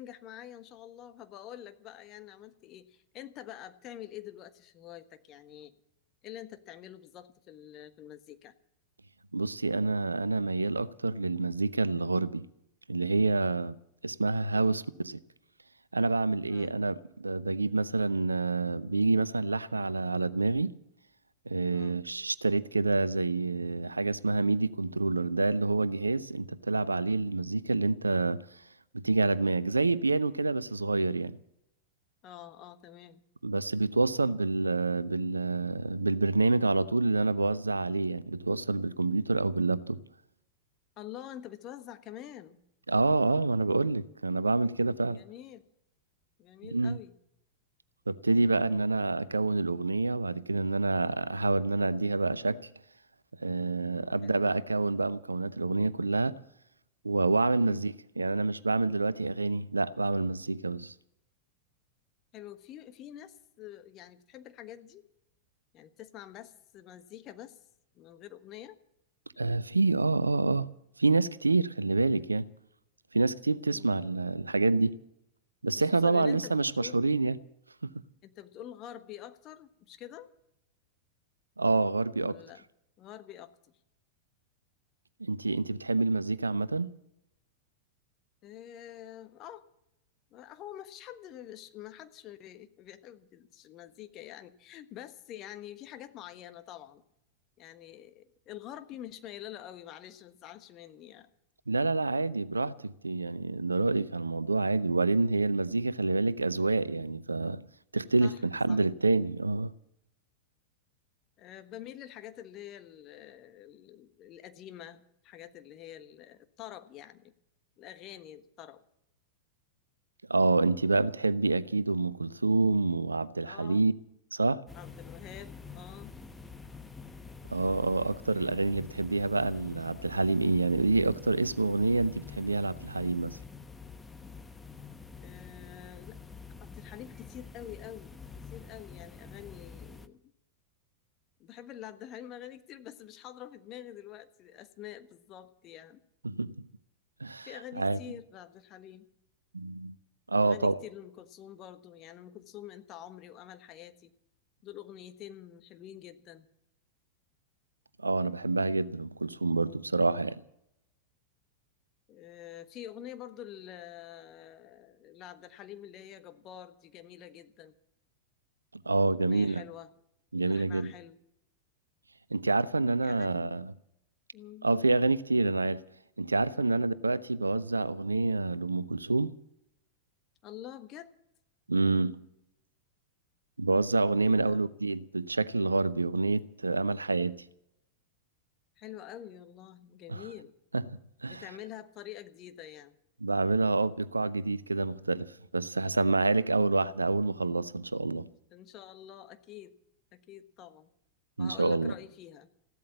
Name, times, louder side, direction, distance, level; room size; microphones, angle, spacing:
voice 1, 0.0-5.8 6.2-8.5 14.5-14.8 16.5-16.8 21.7-22.0 32.2-33.2 41.0-42.6 45.1-45.6 46.4-47.1 54.2-54.4 57.6-57.8 62.3-65.1 65.7-67.6 67.9-68.8 73.7-74.0 75.8-77.1 78.2-80.3 82.2-82.6 83.0-83.7 88.4-89.7 90.3-97.0 97.6-101.3 108.2-108.4 108.7-108.8 111.4-117.3 117.8-118.8 123.4-123.8 124.7-126.1 135.2-136.2 136.6-140.2 141.4-146.0 147.4-149.1 150.3-154.1 154.6-156.5 162.1-167.7 169.1-169.9 170.3-171.2 173.0-173.5 174.3-174.7 176.5-176.8 180.4-181.1 184.2-184.6 188.8-190.5 191.3-193.0 198.1-199.7 200.1-200.9 201.4-202.5, left 11 dB, 35° left, 1.3 m, -47 dB
voice 2, 9.3-12.5 12.9-13.8 14.0-15.2 15.9-20.7 21.5-28.4 28.9-31.4 33.4-40.0 42.9-45.2 46.7-47.0 48.1-52.7 53.4-56.4 57.0-60.9 69.4-70.7 71.0-72.5 73.1-75.0 75.6-77.4 77.8-77.9 81.6-82.4 85.2-86.9 101.7-107.6 107.9-109.7 120.3-123.9 124.3-124.6 127.5-133.4 146.2-146.7 147.2-147.5 147.8-148.0 149.5-149.9 150.3-150.8 158.0-160.4 168.9-169.6 170.3-170.9 172.3-173.7 174.6-175.8 176.2-179.3 181.7-182.2 183.6-187.3 190.1-190.2 190.7-190.8 191.2-191.4 193.2-198.3 201.4-201.9, right 3 dB, 80° right, 0.6 m, -27 dB
sound 1, 124.7-140.1, left 5 dB, 10° left, 1.0 m, -47 dB
15.5 x 12.5 x 7.3 m
figure-of-eight pair, 90°, 0 cm